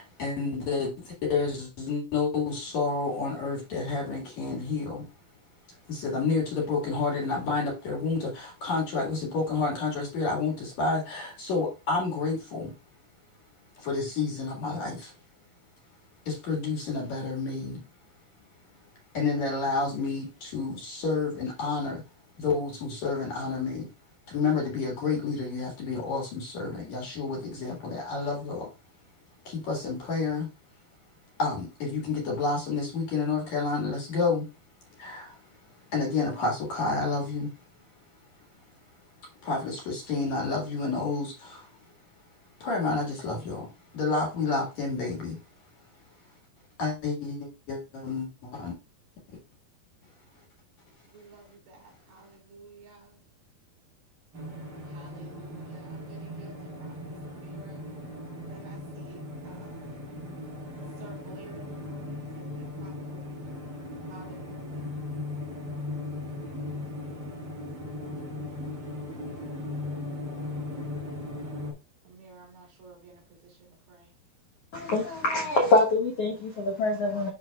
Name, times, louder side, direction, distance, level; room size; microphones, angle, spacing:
voice 1, 0.0-5.1 5.9-12.7 13.8-15.1 16.3-17.9 19.1-22.0 22.4-23.9 24.3-28.7 29.4-30.5 31.4-34.4 35.0-35.4 35.9-37.5 39.4-41.7 42.6-43.7 43.9-45.4 46.8-48.7 49.3-49.4, left 4 dB, 50° left, 2.9 m, -30 dB
voice 2, 51.1-53.2 54.9-57.8 58.5-59.8 61.0-63.6 64.1-64.9 72.0-74.1, right 3 dB, 70° right, 4.1 m, -52 dB
sound 1, 54.3-71.7, left 2 dB, 40° right, 1.4 m, -38 dB
voice 3, 74.7-77.3, left 2 dB, 70° left, 1.4 m, -25 dB
12.0 x 4.2 x 2.3 m
omnidirectional pair, 4.5 m